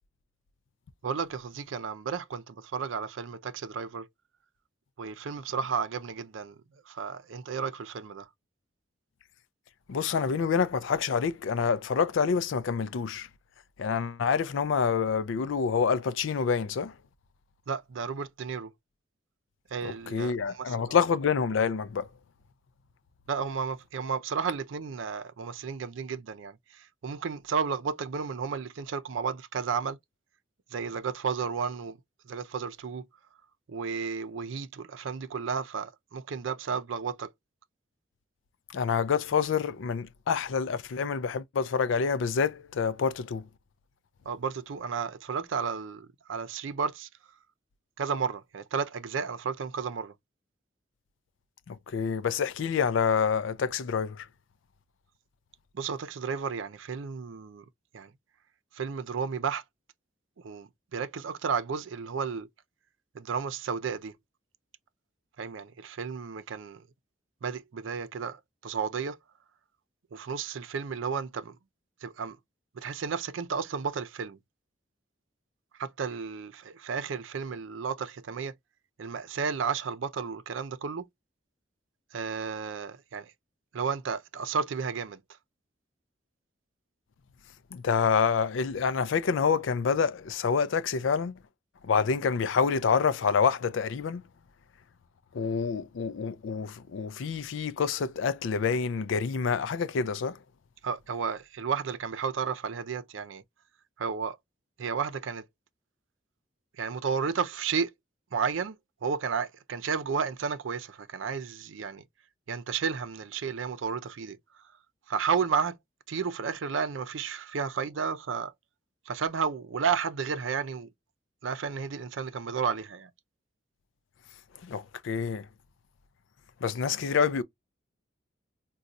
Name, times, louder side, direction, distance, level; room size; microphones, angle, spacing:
voice 1, 1.0-4.1 5.0-6.6 6.9-8.3 17.7-18.7 19.7-21.0 23.3-30.0 30.7-32.0 32.3-33.1 33.7-37.3 44.3-47.1 48.0-50.1 55.7-57.6 57.9-58.1 58.7-59.6 60.4-62.5 63.1-64.1 65.4-66.8 67.4-69.2 70.1-71.5 72.0-72.4 72.8-74.4 75.8-78.5 79.0-81.1 82.1-83.3 83.7-85.2 100.8-103.4 104.0-104.4 104.8-105.5 106.8-107.9 108.3-108.8 109.0-112.0 112.5-114.4 115.1-115.8 116.1-118.5 119.1-120.9 121.4-123.1, right 6 dB, 80° right, 0.5 m, -32 dB
voice 2, 9.9-13.3 13.8-16.9 19.8-22.1 38.7-43.5 51.7-54.3 87.7-91.4 91.8-94.2 95.3-100.4 124.6-125.5 126.6-127.4, left 6 dB, 75° left, 0.4 m, -27 dB
4.0 x 2.3 x 2.4 m
head